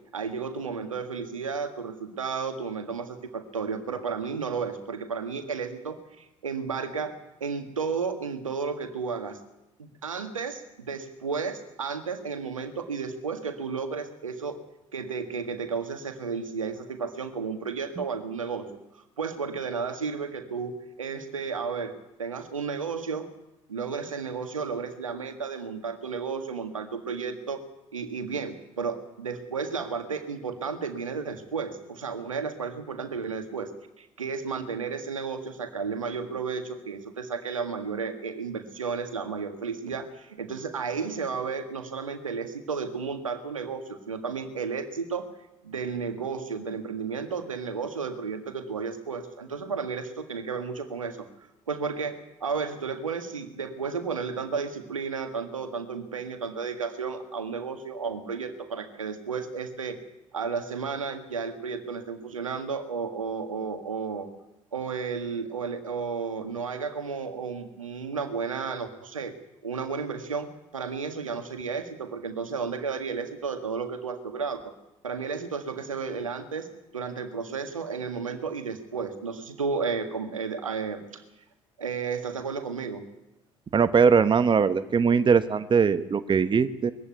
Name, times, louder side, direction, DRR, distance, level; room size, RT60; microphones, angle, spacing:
voice 1, 0.1-7.1 7.4-9.4 9.8-14.6 14.9-18.7 19.2-21.9 22.2-23.3 23.7-27.6 27.9-33.7 34.0-45.3 45.6-51.3 51.7-60.0 60.3-64.3 64.7-69.3 69.6-74.7 75.0-76.7 76.9-81.2 81.8-83.1, right 5 dB, 85° right, 7 dB, 1.9 m, -33 dB
voice 2, 83.7-86.9, right 6 dB, 30° right, 12 dB, 1.2 m, -21 dB
21.5 x 15.5 x 9.2 m, 0.94 s
figure-of-eight pair, 55°, 17 cm